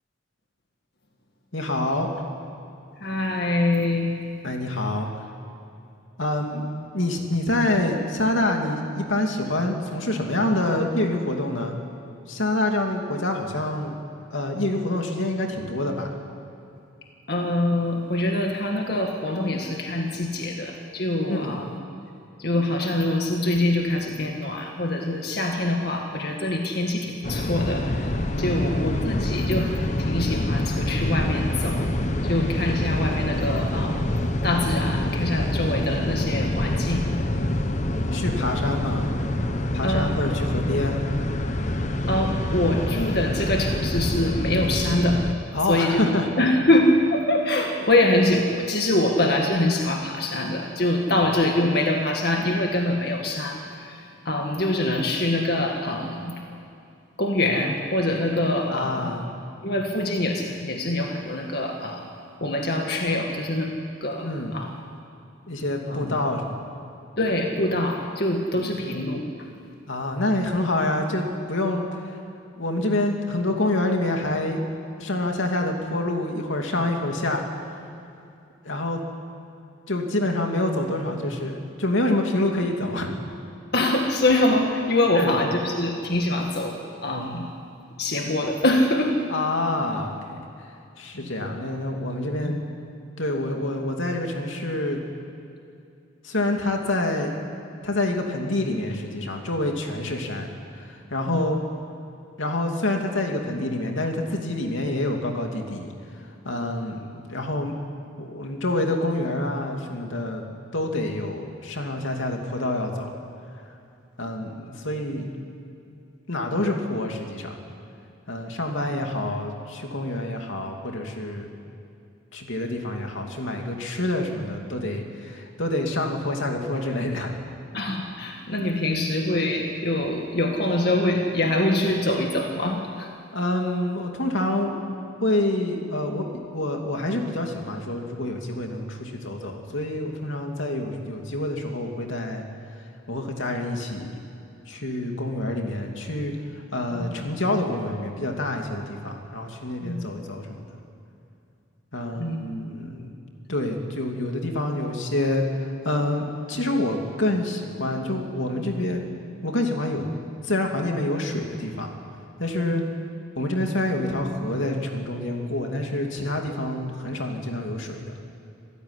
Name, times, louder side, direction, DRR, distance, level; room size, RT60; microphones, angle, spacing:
voice 1, 1.5-2.1 4.4-5.2 6.2-6.7 6.9-11.7 12.3-14.0 14.3-16.1 21.3-21.6 28.3-28.7 38.1-39.1 39.7-41.0 45.5-46.3 51.1-51.2 58.7-59.3 64.2-64.5 65.5-66.5 68.5-68.6 69.9-71.8 72.6-74.6 75.0-77.4 78.6-79.0 79.9-83.2 85.1-85.3 89.3-90.4 91.0-92.6 93.2-95.0 96.2-97.3 97.8-101.6 102.4-105.9 106.4-107.7 108.2-110.4 110.7-113.1 114.2-115.3 116.3-117.6 118.3-121.5 122.3-127.4 133.3-134.7 135.2-136.2 136.5-142.4 143.1-144.2 144.7-150.7 151.9-153.1 153.5-159.1 159.4-160.0 160.4-161.9 162.4-162.8 163.4-168.1, left 1 dB, 80° left, 2 dB, 2.9 m, -27 dB
voice 2, 3.0-4.1 17.3-21.7 22.4-28.1 28.4-31.9 32.2-34.1 34.4-37.1 39.8-40.1 42.1-56.3 57.2-59.1 59.6-62.1 62.4-63.7 64.0-64.7 65.9-66.2 67.2-69.5 83.7-87.5 88.0-89.2 91.1-91.2 92.4-92.5 101.3-101.4 127.7-133.1 146.9-147.1 149.8-150.2 152.2-152.6 162.7-162.9, left 1 dB, 55° left, 1 dB, 2.1 m, -24 dB
sound 1, 27.2-45.3, left 1 dB, 35° left, 1.1 m, -26 dB
26.5 x 15.5 x 10.0 m, 2.5 s
head